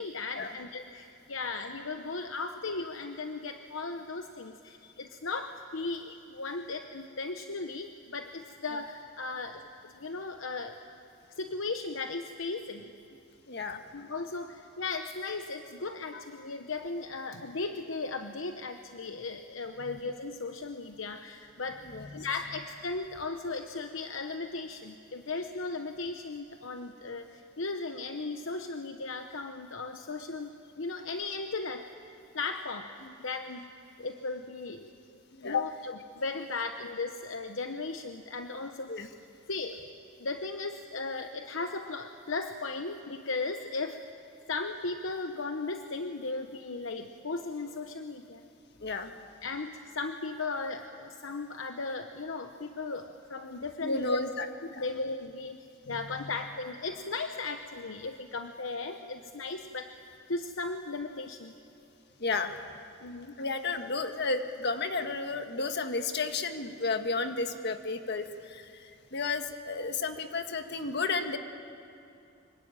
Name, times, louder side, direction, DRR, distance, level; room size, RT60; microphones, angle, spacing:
voice 1, 0.0-10.8 11.4-12.9 13.9-21.8 22.1-31.9 32.3-32.9 33.2-33.7 34.0-34.9 35.4-39.1 39.5-39.9 40.2-44.1 44.5-48.4 49.4-54.2 54.7-60.0 60.3-61.5 63.0-63.4, left 3 dB, 70° left, 6 dB, 1.0 m, -36 dB
voice 2, 13.5-13.8 16.1-16.2 21.9-22.1 33.0-33.1 35.3-35.6 38.9-39.1 48.8-49.1 53.8-54.5 54.7-54.8 55.8-56.0 62.2-62.6 63.4-71.4, left 3 dB, 55° left, 7 dB, 1.6 m, -32 dB
25.0 x 22.5 x 9.0 m, 2.7 s
head